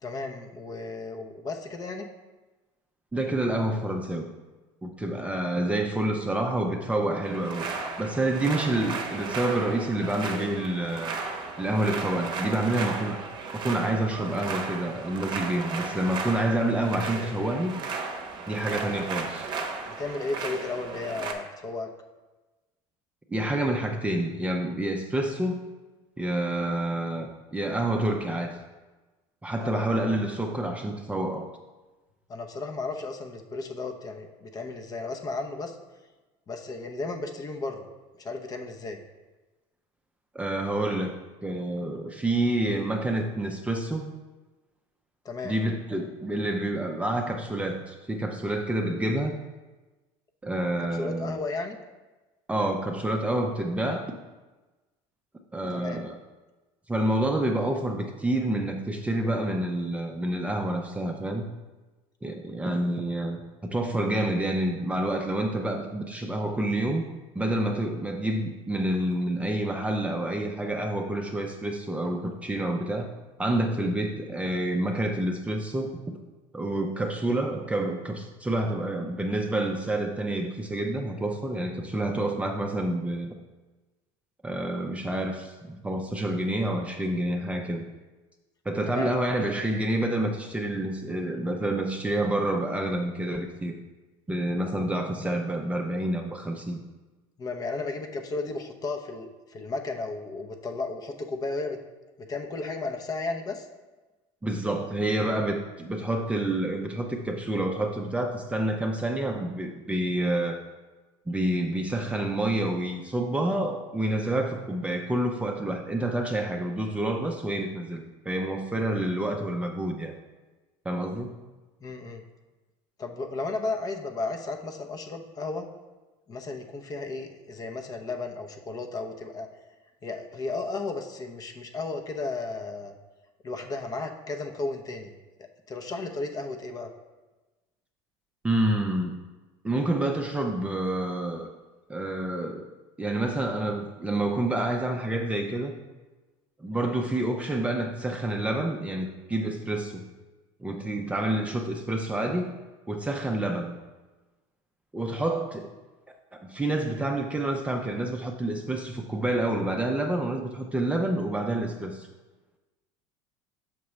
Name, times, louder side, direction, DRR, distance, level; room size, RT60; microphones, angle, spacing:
voice 1, 0.0-2.1 19.9-21.9 29.6-29.8 32.3-35.8 36.5-37.9 38.2-39.0 45.2-45.6 51.0-51.8 55.7-56.0 88.9-89.1 97.4-101.8 102.2-103.7 121.8-122.2 123.0-125.7 126.3-129.5 130.0-132.9 133.4-135.1 135.7-136.9, left 3 dB, 30° left, 4 dB, 0.7 m, -34 dB
voice 2, 3.1-4.3 4.8-7.7 8.0-11.1 11.6-13.2 13.6-17.8 18.5-19.5 23.3-25.6 26.2-28.6 29.4-31.4 40.3-44.1 45.4-49.3 50.4-51.4 52.5-54.2 55.5-56.1 56.9-61.4 62.2-63.4 63.7-67.1 67.3-73.1 73.4-76.0 76.5-83.3 84.4-87.9 88.7-93.7 94.3-96.8 104.4-110.6 111.3-120.1 120.9-121.3 138.4-139.2 139.6-141.5 141.9-142.7 143.0-145.7 146.6-150.0 150.6-152.5 152.9-153.8 154.9-155.7 156.3-162.1, right 1 dB, 10° right, 2 dB, 0.6 m, -28 dB
sound 1, 7.2-21.3, right 4 dB, 40° right, 0.9 m, -35 dB
5.9 x 5.8 x 3.2 m, 1.2 s
supercardioid pair, 115°, 13 cm